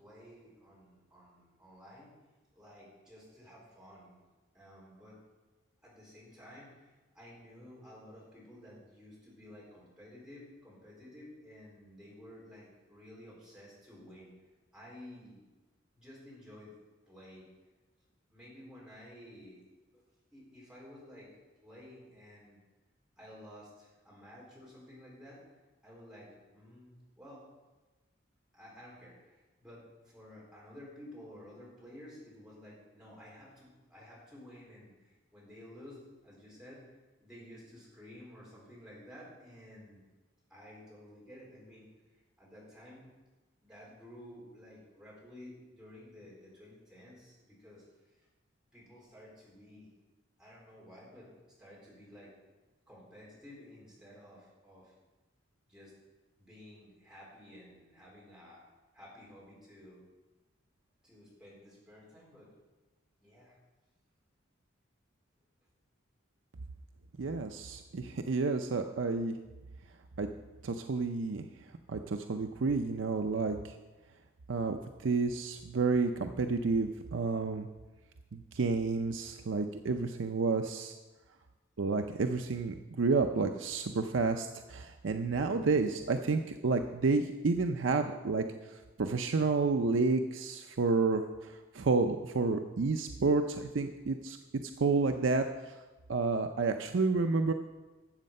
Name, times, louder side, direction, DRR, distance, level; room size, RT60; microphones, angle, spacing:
voice 1, 0.0-2.1 2.5-4.2 4.5-5.2 5.8-14.3 14.7-15.4 15.9-16.7 17.1-17.5 18.3-19.6 19.9-20.0 20.3-21.3 21.6-22.6 23.2-25.4 25.8-27.4 28.5-40.0 40.5-43.1 43.6-48.3 48.7-49.9 50.4-51.3 51.6-52.3 52.9-54.9 55.7-55.9 56.4-58.6 58.9-60.0 61.0-62.5 63.2-63.6, left 1 dB, 5° right, -7 dB, 4.0 m, -53 dB
voice 2, 67.2-69.4 70.2-70.3 70.6-71.5 71.9-73.8 74.5-77.7 78.3-80.9 81.8-94.4 94.8-95.8 96.1-97.5, right 4 dB, 70° right, 6 dB, 0.5 m, -30 dB
13.5 x 7.5 x 5.4 m, 1.2 s
head